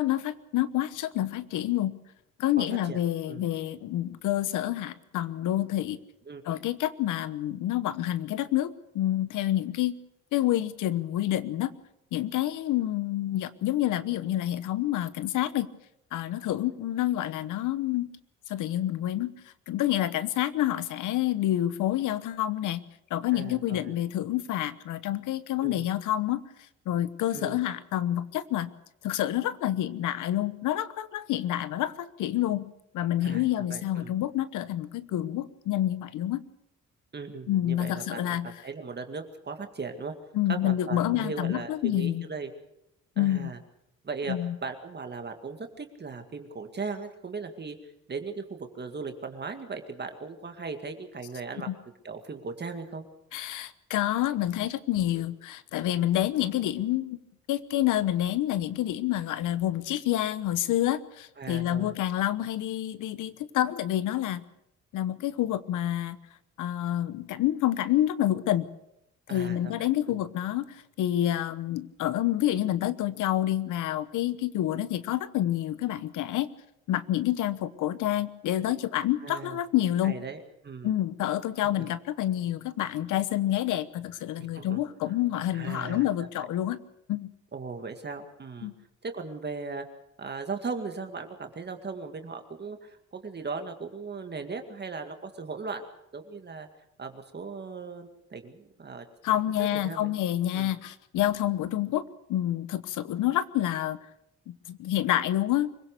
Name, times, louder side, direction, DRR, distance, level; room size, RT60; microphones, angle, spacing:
voice 1, 0.0-1.9 2.4-6.0 6.5-10.0 10.3-11.7 12.1-15.7 16.1-18.1 18.5-19.3 19.7-22.8 23.1-26.4 26.9-28.7 29.0-32.7 32.9-36.4 37.5-38.5 40.3-42.3 43.2-43.5 44.3-44.6 51.7-51.8 53.3-57.2 57.5-64.4 64.9-66.2 66.6-68.7 69.3-76.5 76.9-80.2 80.8-86.8 87.1-87.3 88.6-88.7 99.2-102.0 102.3-104.0 104.5-105.7, left 13 dB, 85° left, 15 dB, 1.1 m, -28 dB
voice 2, 2.6-3.0 3.3-3.5 6.3-6.4 23.3-23.9 25.6-25.9 27.3-27.6 33.2-34.2 37.1-40.1 40.5-42.5 43.2-43.6 44.0-47.8 48.1-51.7 52.0-53.0 61.4-61.9 69.3-70.2 79.2-79.6 80.0-80.9 81.6-81.9 84.5-85.2 85.5-86.3 87.5-88.7 89.0-89.8 90.2-95.9 96.1-96.7 97.0-100.1 100.5-100.7, right 4 dB, 35° right, 6 dB, 2.1 m, -38 dB
25.0 x 16.5 x 6.7 m, 0.81 s
cardioid pair, 90°, 30 cm